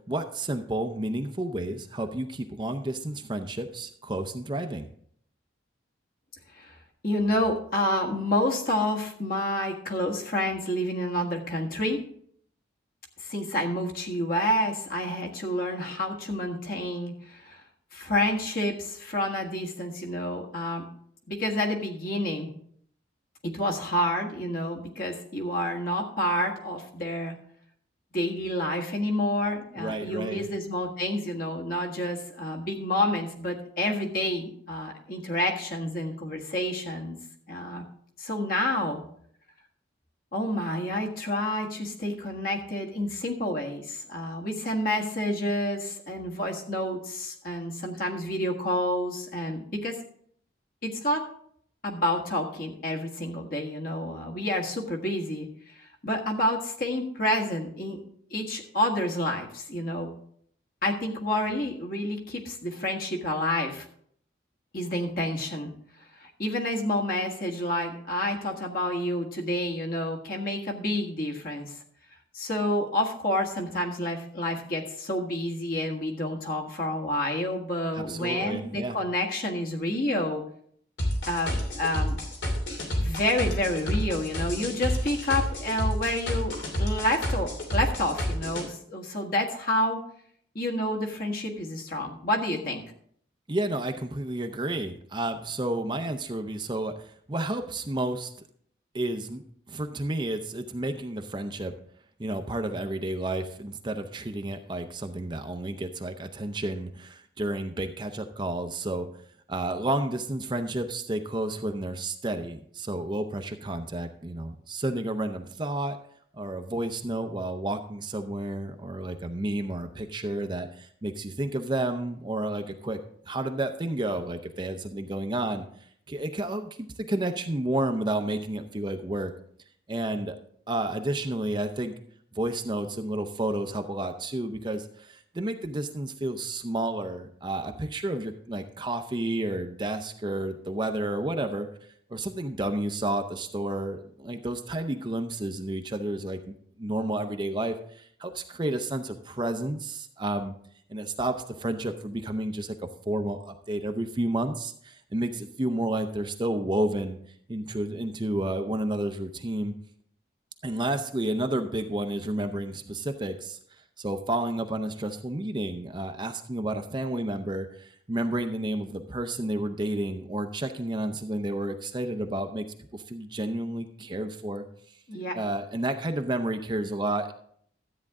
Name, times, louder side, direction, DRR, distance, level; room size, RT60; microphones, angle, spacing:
voice 1, 0.1-4.9 29.8-30.4 77.9-79.0 93.5-98.3 98.9-101.7 102.2-109.1 109.5-116.0 116.4-123.0 123.3-125.7 126.1-126.7 127.1-129.3 129.9-130.4 130.7-131.9 132.3-141.7 142.1-150.5 150.9-157.2 157.5-159.7 160.6-163.6 164.0-172.7 172.9-174.6 175.3-177.3, right 1 dB, 25° right, 6 dB, 0.6 m, -31 dB
voice 2, 7.0-12.0 13.2-17.6 17.9-20.8 21.3-22.5 23.4-27.4 28.1-37.2 37.5-37.8 38.2-39.0 40.3-50.0 50.8-51.2 51.8-58.0 58.3-60.1 60.8-63.8 64.7-65.7 66.2-71.8 72.3-80.4 81.3-82.2 83.0-90.0 90.5-92.8 175.1-175.4, left 1 dB, 50° left, 0 dB, 1.6 m, -29 dB
sound 1, 81.0-88.6, left 1 dB, 75° left, 2.8 m, -29 dB
13.0 x 8.7 x 3.6 m, 0.64 s
head